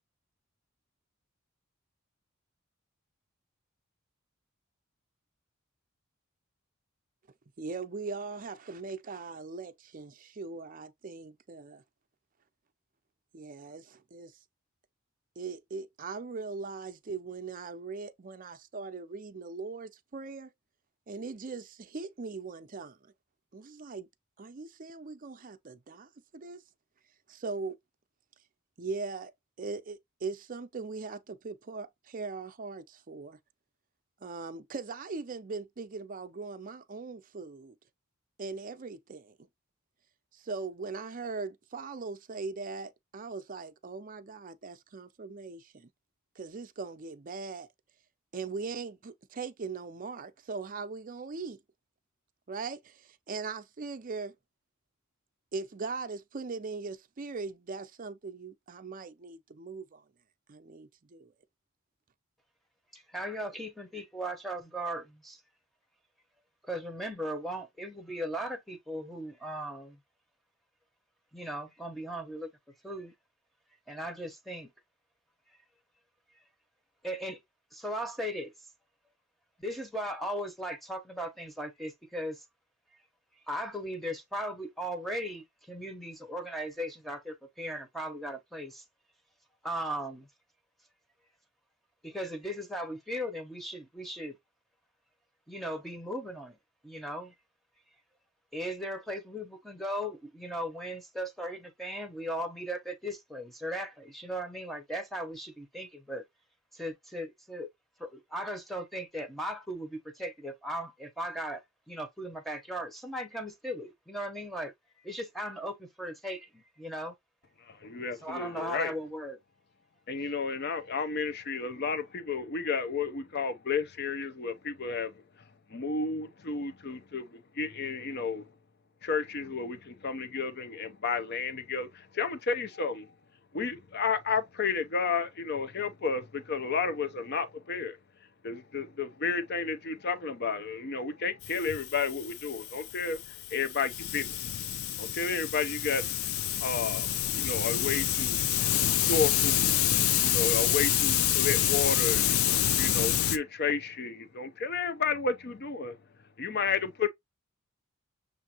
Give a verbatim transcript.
Yeah, we all have to make our election sure. I think, uh, yeah, it's, it's it, it. I realized it when I read when I started reading the Lord's Prayer, and it just hit me one time. It was like, "Are you saying we're gonna have to die for this?" So, yeah, it, it it's something we have to prepare, prepare our hearts for. Um, cause I even been thinking about growing my own food and everything. So when I heard Follow say that, I was like, oh my God, that's confirmation. Cause it's gonna get bad. And we ain't p- taking no mark. So how we gonna eat? Right? And I figure if God is putting it in your spirit, that's something you I might need to move on that. I need to do it. How y'all keeping people out y'all's gardens? Because remember, it won't. It will be a lot of people who, um, you know, gonna be hungry looking for food. And I just think, and, and so I'll say this. This is why I always like talking about things like this, because I believe there's probably already communities and organizations out there preparing and probably got a place. Um, because if this is how we feel, then we should we should, you know, be moving on it. You know, is there a place where people can go? You know, when stuff start hitting the fan, we all meet up at this place or that place. You know what I mean? Like that's how we should be thinking. But to to to, for, I just don't think that my food would be protected if I if I got you know food in my backyard. Somebody come and steal it. You know what I mean? Like it's just out in the open for the taking. You know. You so I don't know how right. that will work. And you know, in our, our ministry, a lot of people, we got what we call blessed areas where people have moved to to to get in, you know, churches where we can come together and, and buy land together. See, I'm gonna tell you something. We, I, I pray that God, you know, help us because a lot of us are not prepared. The, the, the very thing that you're talking about, you know, we can't tell everybody what we're doing. Don't tell everybody your business. Don't tell everybody you got, uh, you know, a way to store food. You know, a way to collect water, you know, filtration. You don't tell everybody what you're doing. You might have to put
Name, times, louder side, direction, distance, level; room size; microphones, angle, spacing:
voice 1, 7.6-11.8 13.3-14.4 15.4-20.5 21.1-23.0 23.5-24.1 24.4-26.6 27.3-27.8 28.8-29.3 29.6-33.4 34.2-37.8 38.4-39.4 40.3-45.9 46.4-47.7 48.3-51.6 52.5-54.3 55.5-60.0 60.5-61.3, right 4 dB, 40° right, 0.5 m, -40 dB
voice 2, 62.9-65.4 66.7-70.0 71.3-72.5 72.8-73.1 73.9-74.7 77.0-77.4 77.7-78.5 79.6-82.4 83.5-88.8 89.6-90.3 92.0-94.4 95.5-96.6 96.8-97.3 98.5-106.2 106.7-107.7 108.0-114.7 115.0-117.1 118.2-119.4, equal, ahead, 0.9 m, -37 dB
voice 3, 117.7-118.9 120.1-125.2 125.7-128.5 129.0-133.1 133.5-138.0 138.4-144.4 145.0-146.1 146.6-148.5 148.9-149.8 150.2-152.4 152.8-156.0 156.4-157.1, left 5 dB, 50° left, 0.7 m, -32 dB
Hiss, 141.4-153.4, left 11 dB, 85° left, 0.5 m, -27 dB
6.8 x 2.6 x 2.9 m
head